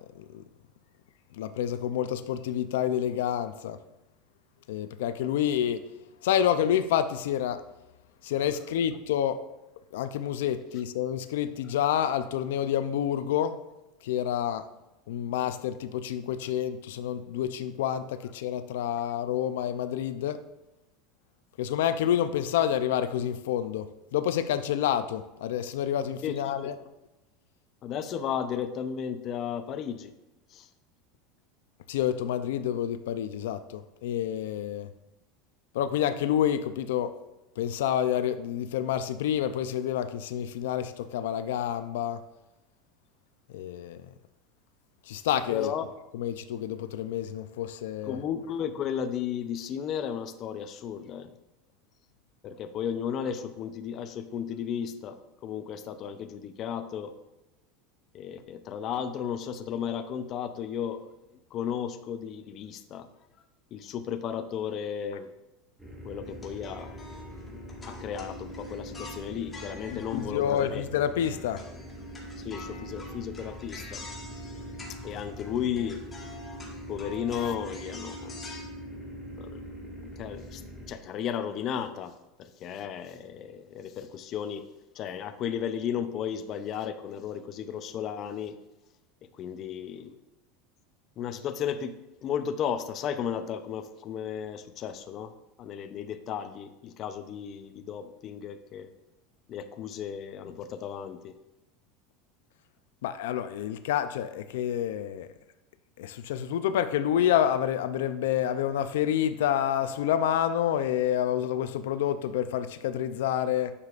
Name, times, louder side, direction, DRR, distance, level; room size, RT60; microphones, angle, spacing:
voice 1, 1.4-3.8 4.7-5.8 6.2-7.6 8.2-9.4 9.9-13.6 14.0-14.7 15.1-20.4 21.6-26.7 31.9-34.9 35.7-37.1 37.6-42.2 43.5-44.0 45.1-45.7 46.1-48.2 69.9-71.6 103.0-105.3 106.0-113.7, left 10 dB, 90° left, 11 dB, 0.4 m, -28 dB
voice 2, 26.2-26.7 27.8-30.1 30.5-30.7 45.5-45.8 48.1-51.3 52.4-57.1 58.1-61.0 61.5-63.1 63.7-65.3 66.0-67.0 67.9-70.8 72.4-74.0 75.0-76.0 76.9-78.4 79.4-79.6 80.0-80.6 80.9-82.1 82.4-84.6 85.0-88.5 89.4-90.1 91.2-95.3 95.6-98.9 99.5-101.3, left 8 dB, 40° left, 9 dB, 0.5 m, -34 dB
sound 1, 65.8-80.9, equal, 5° right, 1.6 m, -43 dB
sound 2, 66.3-71.0 71.2-78.6, left 3 dB, 15° left, 1.3 m, -47 dB
9.6 x 6.7 x 2.4 m, 0.99 s
supercardioid pair, 145°, 0 cm